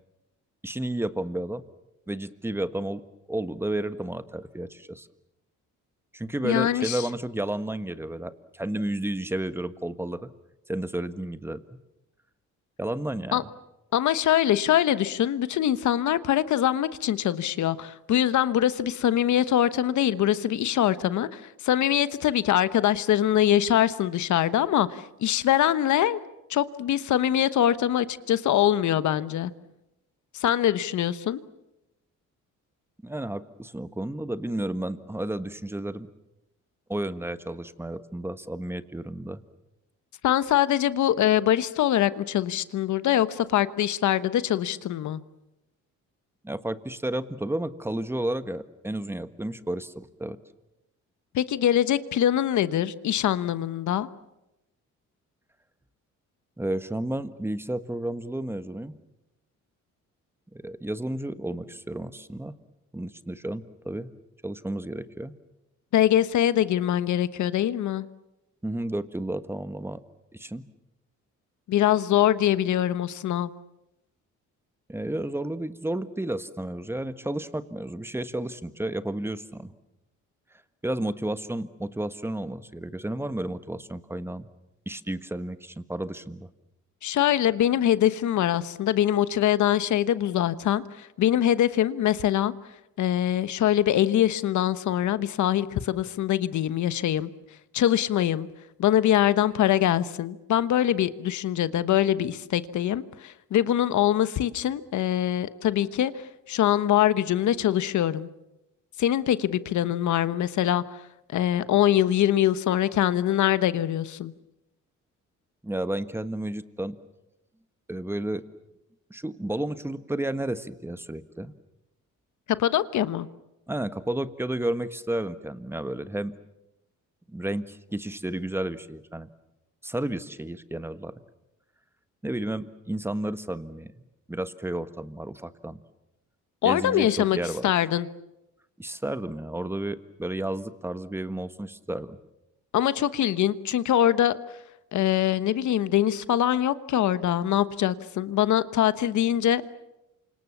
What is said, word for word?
İşini iyi yapan bir adam ve ciddi bir adam ol olduğunda verirdim ona terfiyi açıkçası. Çünkü böyle Yani şeyler ş bana çok yalandan geliyor böyle. Kendimi yüzde yüz işe veriyorum kolpaları. Senin de söylediğin gibi zaten. Yalandan A yani. ama şöyle, şöyle düşün, bütün insanlar para kazanmak için çalışıyor. Bu yüzden burası bir samimiyet ortamı değil, burası bir iş ortamı. Samimiyeti tabii ki arkadaşlarınla yaşarsın dışarıda ama işverenle çok bir samimiyet ortamı açıkçası olmuyor bence. Sen ne düşünüyorsun? Yani haklısın o konuda da bilmiyorum ben hala düşüncelerim o yönde ya çalışma hayatında, samimiyet yönünde. Sen sadece bu e, barista olarak mı çalıştın burada yoksa farklı işlerde de çalıştın mı? Ya farklı işler yaptım tabii ama kalıcı olarak ya, en uzun yaptığım iş baristalıktı evet. Peki gelecek planın nedir iş anlamında? Ee, şu an ben bilgisayar programcılığı mezunuyum. Ee, yazılımcı olmak istiyorum aslında. Bunun için de şu an tabii çalışmamız gerekiyor. D G S'ye de girmen gerekiyor değil mi? Hı hı, dört yıl daha tamamlama için. Biraz zor diye biliyorum o sınav. Yani ya zorluk değil, zorluk değil aslında mevzu. Yani çalışmak mevzu. Bir şeye çalışınca yapabiliyorsun onu. Biraz motivasyon motivasyon olması gerekiyor. Senin var mı böyle motivasyon kaynağın? İşte yükselmek için para dışında. Şöyle benim hedefim var aslında. Beni motive eden şey de bu zaten. Benim hedefim mesela eee, şöyle bir elli yaşından sonra bir sahil kasabasında gideyim, yaşayayım, çalışmayayım, bana bir yerden para gelsin. Ben böyle bir düşüncede, böyle bir istekteyim. Ve bunun olması için eee, tabii ki şu an var gücümle çalışıyorum. Senin peki bir planın var mı? Mesela eee, on yıl, yirmi yıl sonra kendini nerede görüyorsun? Ya ben kendimi cidden e, böyle şu balon uçurdukları yer neresiydi ya sürekli? Kapadokya mı? Aynen Kapadokya'da görmek isterdim kendimi ya böyle hem renk geçişleri güzel bir şehir. Hani sarı bir şehir genel olarak. Ne bileyim hem insanları samimi, biraz köy ortamı var ufaktan. Orada mı Gezilecek çok yaşamak yer var. isterdin? İsterdim ya orada bir böyle yazlık tarzı bir evim olsun isterdim. Ama çok ilginç çünkü orada eee, ne bileyim deniz falan yok ki orada. Ne yapacaksın? Bana tatil deyince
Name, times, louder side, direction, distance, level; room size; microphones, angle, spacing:
voice 1, 0.6-1.6 2.1-3.0 3.3-5.1 6.1-10.3 10.7-11.6 12.8-13.5 33.0-36.1 36.9-39.4 46.4-50.4 56.6-59.0 60.5-62.5 62.9-64.1 64.4-65.3 68.6-70.0 70.3-70.6 74.9-79.7 80.8-84.5 84.8-86.5 115.6-117.0 117.9-118.4 119.1-121.5 123.7-126.3 127.3-129.3 129.8-131.1 132.2-133.9 134.3-135.8 136.6-137.7 138.8-142.2, right 1 dB, 10° right, 1.5 m, -32 dB
voice 2, 6.4-7.1 13.3-13.4 13.9-26.2 26.5-29.5 30.3-31.4 40.2-45.2 51.3-54.1 65.9-68.0 71.7-73.5 87.0-92.5 93.0-97.3 97.7-98.5 98.8-106.1 106.5-108.3 109.0-110.8 111.3-114.3 122.6-123.3 136.6-137.4 137.6-138.1 142.7-144.3 144.9-149.6, left 11 dB, 70° left, 1.2 m, -23 dB
28.5 x 26.0 x 7.2 m
cardioid pair, 90°, 30 cm